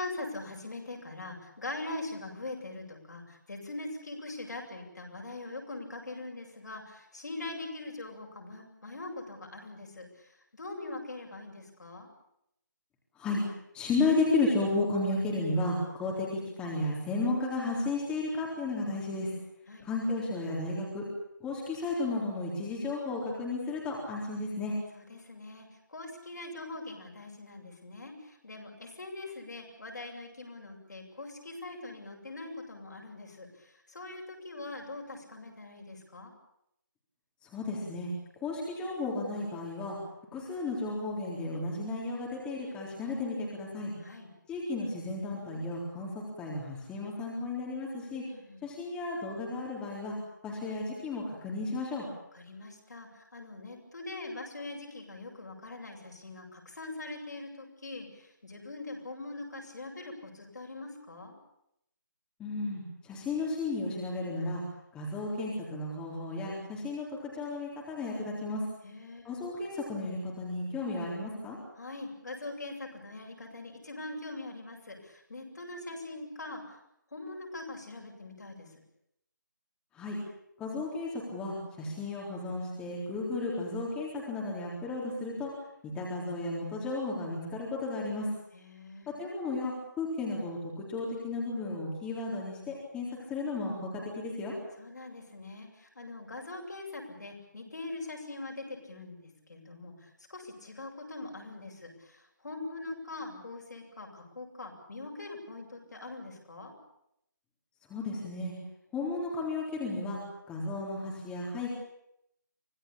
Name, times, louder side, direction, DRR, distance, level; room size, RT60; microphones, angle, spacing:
voice 1, 0.0-12.1 19.7-19.9 24.9-36.3 44.0-44.3 48.3-48.6 52.3-61.3 68.8-69.2 71.8-76.8 77.1-78.7 88.5-89.2 94.8-106.7, left 2 dB, 65° left, 0 dB, 7.8 m, -42 dB
voice 2, 13.7-19.3 19.8-21.0 21.4-24.8 37.4-38.1 38.4-40.0 40.3-43.9 44.5-46.1 46.4-48.2 48.6-50.2 50.4-52.1 62.4-64.6 64.9-68.6 69.2-71.6 79.9-80.2 80.6-85.5 85.8-88.3 89.2-93.9 94.1-94.5 107.9-108.5 108.9-110.2 110.5-111.8, left 2 dB, 10° left, -3 dB, 4.0 m, -33 dB
25.5 x 18.0 x 8.7 m, 0.78 s
figure-of-eight pair, 155°, 11 cm